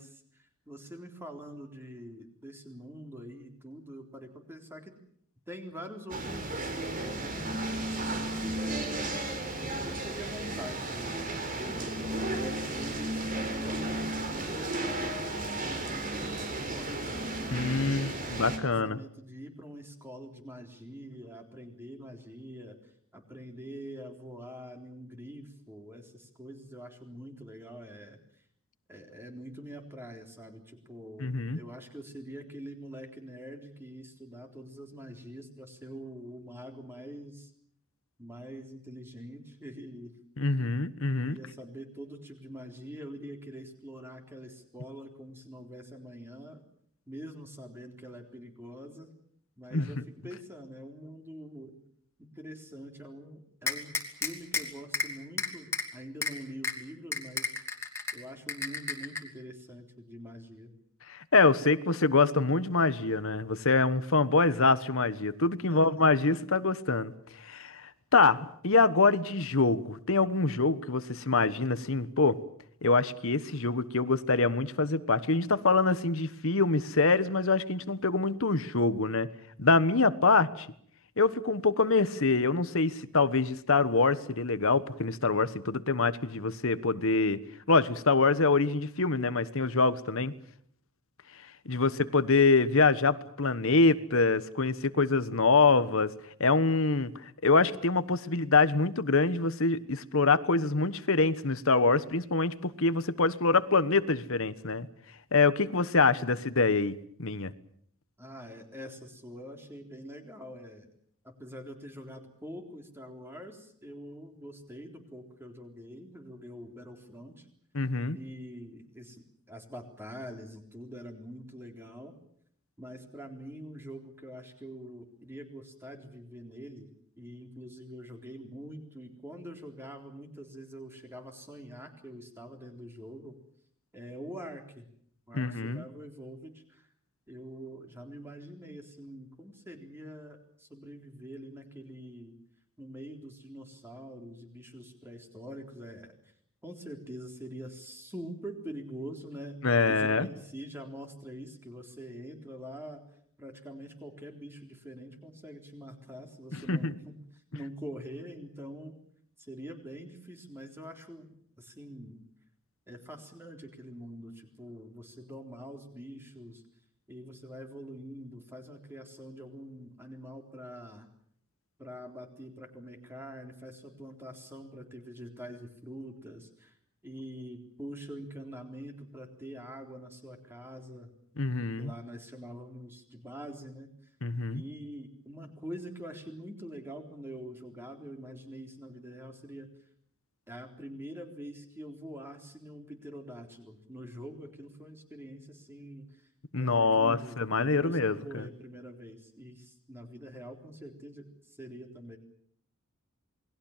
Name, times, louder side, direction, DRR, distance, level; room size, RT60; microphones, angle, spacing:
voice 1, 0.0-4.9 5.5-9.0 9.7-17.1 17.8-28.2 28.9-37.5 38.2-40.2 41.2-46.6 47.1-49.1 49.6-51.7 52.2-57.5 58.1-60.7 65.7-65.9 106.2-106.4 108.2-110.9 111.2-117.5 118.1-122.1 122.8-126.9 127.2-133.4 133.9-134.9 135.3-136.9 137.3-142.4 142.8-146.1 146.6-149.6 149.9-153.0 153.4-157.2 157.5-158.9 159.4-162.2 162.9-166.6 167.1-171.1 171.8-176.7 177.0-181.1 181.8-183.9 184.5-189.7 190.5-196.3 196.6-202.2, equal, 10° right, 4 dB, 3.9 m, -45 dB
sound 1, 6.1-18.6, right 1 dB, 40° right, 4.6 m, -34 dB
voice 2, 17.5-19.0 31.2-31.6 40.4-41.4 49.7-50.0 61.1-67.1 67.4-72.4 72.8-79.3 79.6-80.7 81.2-87.4 87.7-90.3 91.6-96.1 96.4-97.1 97.4-104.9 105.3-107.5 117.7-118.2 135.3-135.8 149.6-150.3 156.5-156.9 181.4-181.9 184.2-184.6 196.5-198.4, left 3 dB, 65° left, 14 dB, 1.3 m, -25 dB
sound 2, 53.7-54.6 54.9-55.1 55.4-55.8 56.2-56.3 56.6-56.7 57.1-58.1 58.5-59.2, left 4 dB, 10° left, 2.9 m, -30 dB
28.5 x 21.0 x 7.4 m, 0.63 s
head